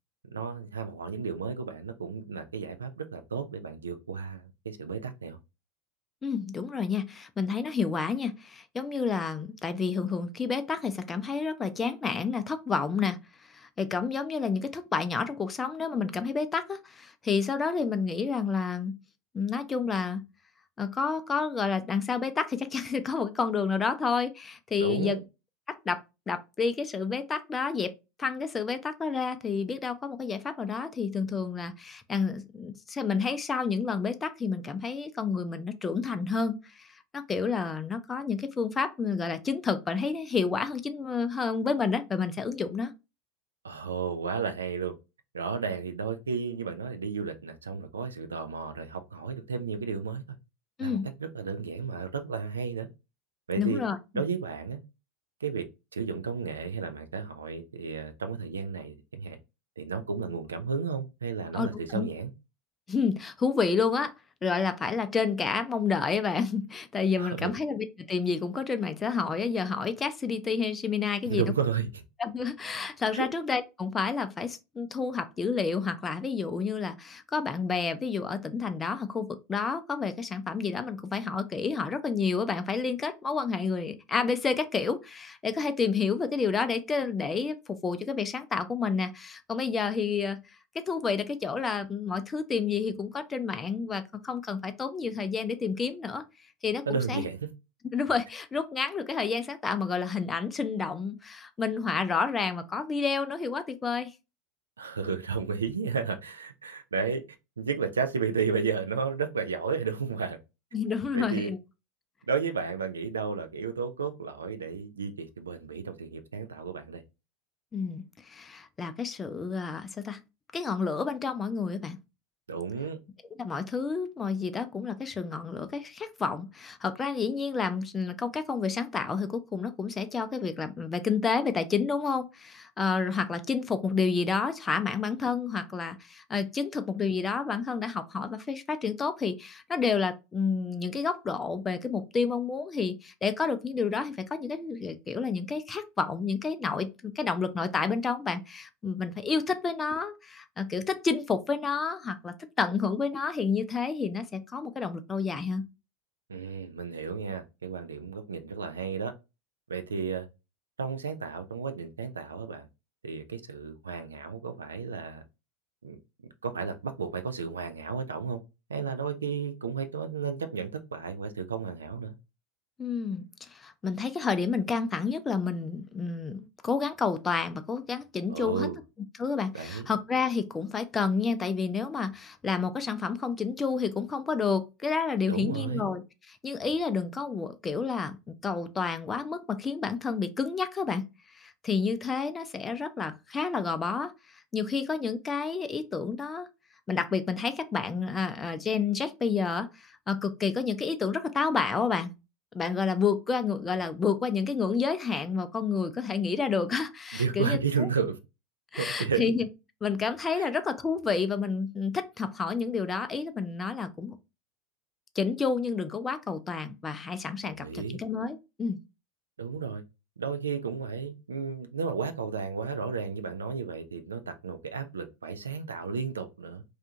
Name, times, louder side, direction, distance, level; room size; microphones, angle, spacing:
voice 1, 0.3-5.4 24.8-25.2 43.6-44.9 45.3-50.4 50.8-52.9 53.5-53.8 54.1-54.8 55.4-55.6 55.9-59.4 59.8-62.3 67.2-67.5 71.3-72.0 73.1-73.2 96.9-97.5 104.8-107.2 107.6-110.4 111.1-111.5 112.3-117.0 122.5-123.0 156.3-159.1 159.7-160.3 160.8-162.7 163.0-165.2 165.8-166.0 166.4-168.4 168.7-172.1 178.3-178.8 179.5-179.9 185.3-185.9 207.1-208.2 208.8-209.2 210.4-210.5 217.4-218.0 219.4-219.8 220.2-226.6, right 6 dB, 90° right, 0.3 m, -33 dB
voice 2, 6.2-13.2 13.5-19.0 19.3-20.2 20.8-25.2 25.7-27.9 28.2-42.9 50.8-51.1 53.6-54.0 61.5-62.1 62.9-64.1 64.4-71.5 72.2-90.4 90.8-96.2 96.6-96.8 97.1-97.2 97.9-104.1 110.7-111.6 117.7-120.2 120.5-122.0 123.4-155.7 172.8-178.7 179.2-186.0 186.3-191.1 191.4-194.1 194.5-196.5 196.9-202.1 202.5-207.9 208.7-209.5 209.8-214.2 215.2-218.8, left 5 dB, 25° left, 0.4 m, -30 dB
2.5 x 2.3 x 2.7 m
hypercardioid pair, 85°, 0 cm